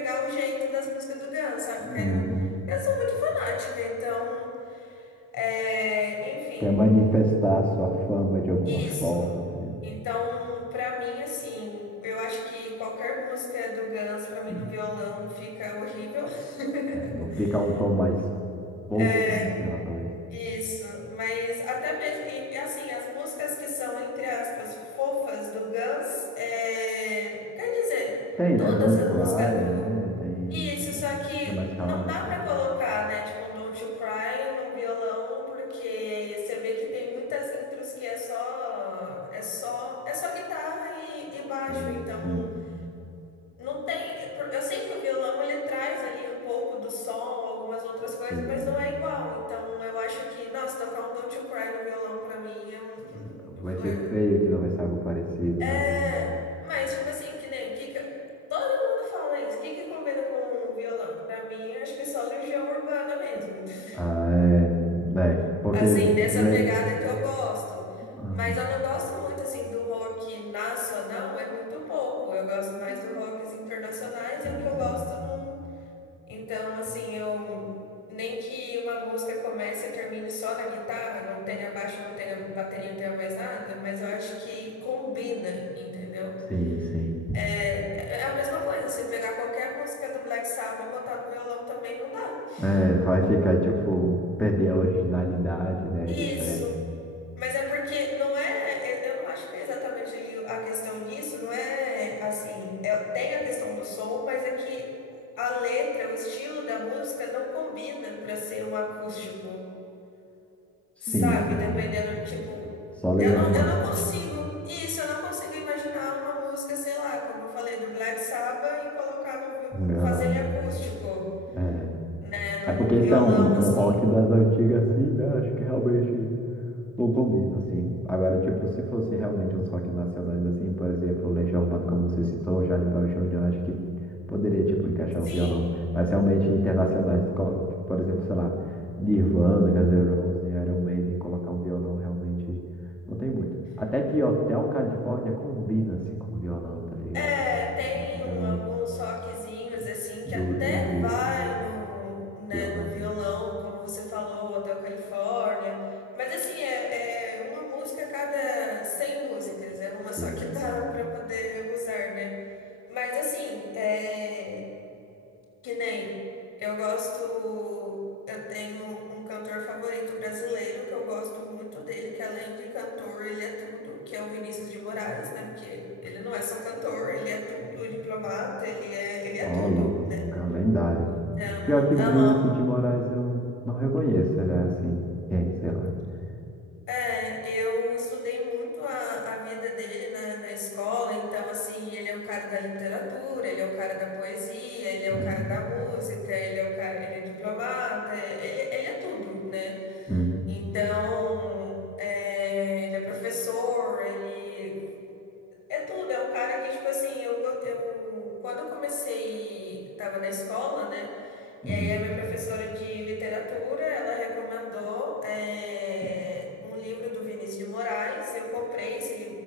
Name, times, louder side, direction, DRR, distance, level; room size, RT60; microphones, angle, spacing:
voice 1, 0.0-2.3 2.7-5.1 5.3-6.7 8.7-9.3 9.8-17.4 19.0-19.7 20.3-29.9 30.5-42.5 43.6-54.1 55.6-56.3 56.6-58.1 58.5-64.1 65.7-75.6 76.3-77.7 78.1-86.4 87.3-92.7 96.1-96.8 97.3-109.7 111.0-121.3 122.2-123.9 135.2-135.6 147.1-162.4 162.9-164.7 165.6-166.1 166.6-168.0 168.3-180.2 181.1-182.4 186.9-200.1 200.5-204.8 205.7-219.3, left 4 dB, 80° left, 3 dB, 6.5 m, -31 dB
voice 2, 1.9-2.5 6.6-9.8 14.5-14.7 16.9-18.3 18.9-20.1 28.4-31.0 31.5-32.3 41.7-42.5 48.3-48.7 53.1-55.8 63.9-66.7 68.1-68.6 72.9-73.2 74.4-75.0 86.5-87.2 92.6-96.6 111.0-111.7 113.0-113.7 119.7-120.3 121.5-121.9 122.8-126.3 127.0-133.8 134.3-135.7 135.9-137.6 137.9-138.5 139.0-142.6 143.1-147.3 148.2-148.6 150.3-151.1 152.5-152.9 160.2-160.5 179.4-180.0 180.3-185.0 185.3-185.9 195.1-195.6 200.1-200.5 211.6-211.9 216.0-216.1, equal, 5° left, 0 dB, 3.9 m, -25 dB
28.0 x 25.0 x 7.8 m, 2.9 s
cardioid pair, 150°, 33 cm